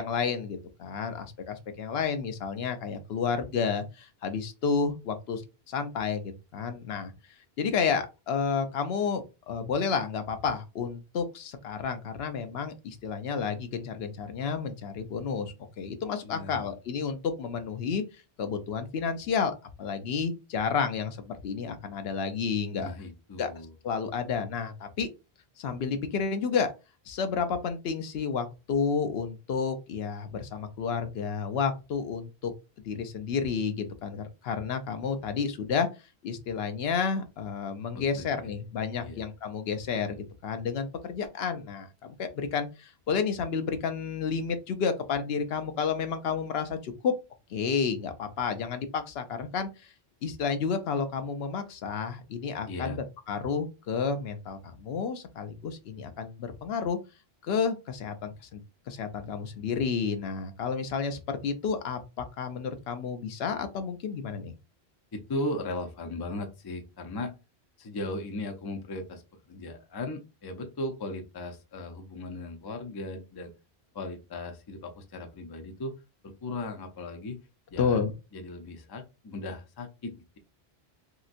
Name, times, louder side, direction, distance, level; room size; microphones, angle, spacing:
voice 1, 0.0-5.4 5.7-7.1 7.6-18.0 18.4-22.9 23.4-23.5 23.8-25.1 25.6-26.7 27.1-32.5 32.8-35.9 36.2-47.1 47.5-49.9 50.2-57.0 57.4-58.6 58.9-64.5 77.8-78.1, left 6 dB, 75° left, 0.8 m, -31 dB
voice 2, 16.2-16.7 22.7-23.7 37.9-38.5 39.0-39.2 52.7-53.0 65.1-67.3 67.8-69.2 69.5-73.5 73.9-75.9 76.2-77.4 77.7-78.0 78.3-80.4, left 2 dB, 35° left, 0.4 m, -37 dB
3.2 x 2.9 x 2.5 m
omnidirectional pair, 1.1 m